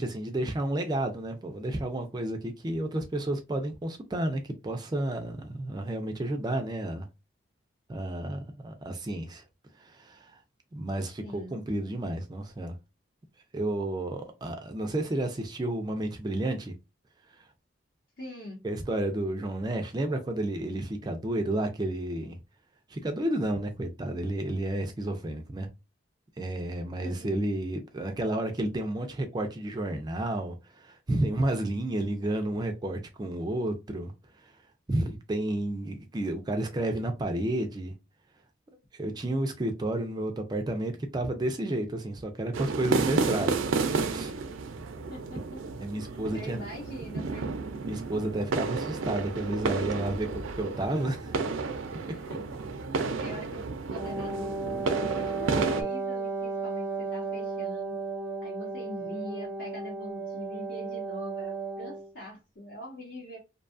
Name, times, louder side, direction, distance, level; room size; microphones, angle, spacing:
voice 1, 0.0-7.1 7.9-9.4 9.8-10.4 10.7-12.7 13.5-16.7 17.3-17.5 18.6-22.4 22.9-25.7 26.4-34.5 34.9-37.9 38.9-43.5 44.1-44.3 45.8-46.6 47.8-51.4, right 1 dB, 20° right, 0.3 m, -31 dB
voice 2, 11.2-11.6 18.2-18.6 27.0-27.3 42.9-43.5 45.1-45.6 46.1-47.5 52.1-52.6 53.2-58.0 58.4-63.4, equal, 60° left, 0.9 m, -43 dB
sound 1, 42.5-55.8, right 4 dB, 90° right, 0.4 m, -31 dB
Wind instrument woodwind instrument, 53.9-62.1, right 4 dB, 10° left, 0.9 m, -34 dB
2.6 x 2.2 x 2.4 m
head